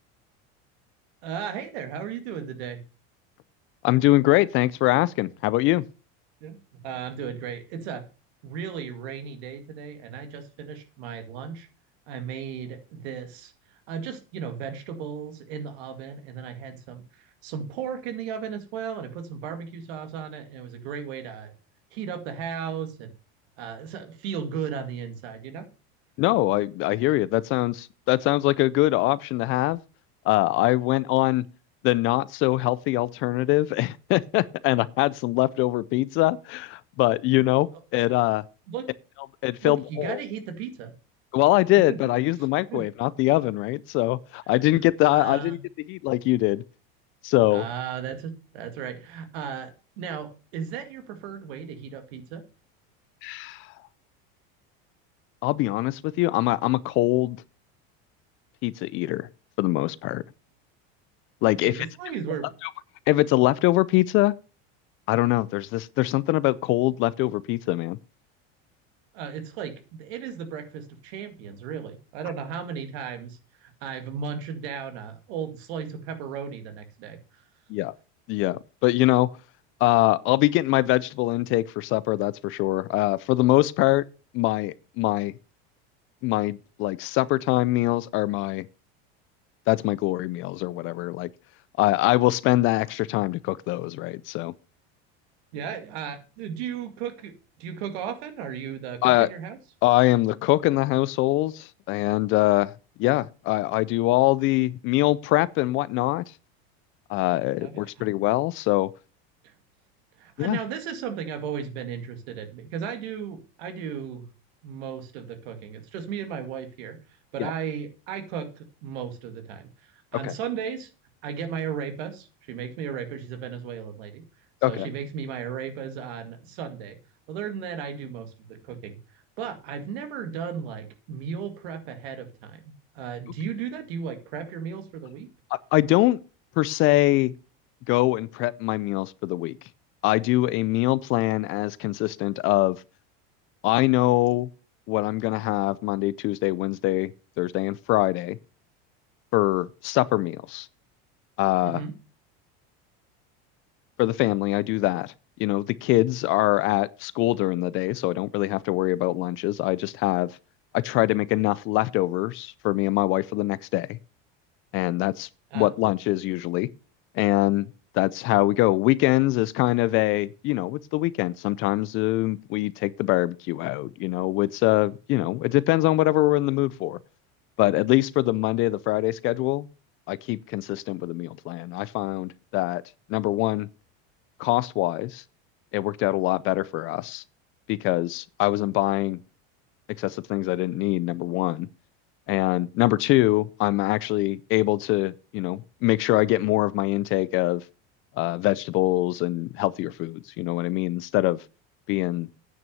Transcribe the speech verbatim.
Uh, hey there, how are you doing today? I'm doing great. Thanks for asking. How about you? Yeah. Uh, I'm doing great. It's a really rainy day today, and I just finished my lunch. I made this uh, just, you know, vegetables in the oven, and then I had some some pork in the oven as well, and I put some barbecue sauce on it, and it was a great way to heat up the house and uh, so- feel good on the inside, you know? No, I I hear you. That sounds that sounds like a good option to have. Uh, I went on the not so healthy alternative and I had some leftover pizza, but you know, it uh Look, it filled, it filled look, the you got to hole. eat the pizza. Well, I did, but I used the microwave, not the oven, right? So I didn't get the I Uh, didn't get the heat like you did. So ah, that's it. That's right. Uh, now, is that your preferred way to heat up pizza? I'll be honest with you, I'm a I'm a cold pizza eater for the most part. Like if it's As long if as it's a we're leftover if it's a leftover pizza, I don't know. There's this there's something about cold leftover pizza, man. Uh, it's like it is the breakfast of champions, really. I don't know how many times I've munched down a old slice of pepperoni the next day. Yeah. Yeah. But you know, uh I'll be getting my vegetable intake for supper, that's for sure. Uh for the most part, my my my like supper time meals are my that's my glory meals or whatever. Like I I will spend that extra time to cook those, right? So Yeah. Uh, do you cook? Do you cook often? Are you the cook in I your house? I am the cook in the household, and uh, yeah, I, I do all the meal prep and whatnot. Uh, it Okay. works pretty well. So And yeah, now this is something I've always been interested in because I do I do most of the cooking. It's just me and my wife here, but yeah, I I cook most of the time. On okay, Sundays, I get my arepas. She makes me arepas. She's a Venezuelan lady. So she okay, makes me my arepas on Sunday. Other than that, I do most of the cooking. But I've never done like meal prep ahead of time. Uh, do you do that? Do you like prep your meals for the week? I, I don't per se go and prep my meals for the week. I do a meal plan as consistent of I know what I'm gonna have Monday, Tuesday, Wednesday, Thursday, and Friday for supper meals. Uh, Hmm. for the family, I do that. You know, the kids are at school during the day, so I don't really have to worry about lunches. I just have, I try to make enough leftovers for me and my wife for the next day. And that's Uh, what lunch is usually. And that's how we go. Weekends is kind of a, you know, it's the weekend. Sometimes uh, we take the barbecue out, you know, it's, uh, you know, it depends on whatever we're in the mood for. But at least for the Monday, the Friday schedule, I keep consistent with a meal plan. I found that number one, cost wise, it worked out a lot better for us because I wasn't buying excessive things I didn't need, number one. And number two, I'm actually able to, you know, make sure I get more of my intake of uh, vegetables and healthier foods. You know what I mean? Instead of being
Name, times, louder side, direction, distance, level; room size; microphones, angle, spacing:
voice 1, 1.2-2.8 6.4-8.1 8.4-11.7 12.1-13.5 13.9-21.5 21.9-23.1 23.6-25.7 38.7-38.9 39.6-40.9 41.7-42.0 42.7-42.8 44.7-44.8 45.1-45.6 47.5-52.4 61.6-62.5 69.1-77.4 95.5-99.6 107.6-108.1 109.4-109.5 110.2-114.3 114.6-117.0 117.3-120.9 121.2-124.3 124.7-127.0 127.3-129.0 129.4-132.6 132.9-135.3 151.6-151.9 165.5-165.7, right 7 dB, 75° right, 2.2 m, -35 dB
voice 2, 3.8-5.8 26.2-29.8 30.3-31.4 31.8-38.4 39.4-40.2 41.3-45.6 45.9-46.6 47.2-47.6 53.2-53.7 55.4-57.4 58.6-59.3 59.6-60.2 61.4-61.9 62.6-62.7 63.1-64.4 65.1-68.0 77.7-77.9 78.3-79.3 79.8-84.0 84.3-85.3 86.2-88.7 89.7-91.3 91.8-94.5 99.0-99.3 99.8-102.7 103.0-106.2 107.1-108.9 110.4-110.6 117.4-117.5 120.2-120.3 124.6-124.9 135.7-136.2 136.6-137.3 137.9-139.6 140.0-142.8 143.6-144.5 144.9-147.1 147.4-148.4 149.3-150.7 151.4-151.8 154.0-155.1 155.4-160.3 160.7-164.0 164.7-165.3 165.5-166.7 167.2-167.7 167.9-177.0 177.6-179.7 180.1-182.8 183.1-183.7 184.4-185.2 185.7-187.2 187.7-189.2 190.0-191.7 192.3-197.6 198.2-201.4 201.9-202.3, left 18 dB, 40° left, 0.4 m, -23 dB
9.3 x 6.1 x 6.8 m
supercardioid pair, 145°, 32 cm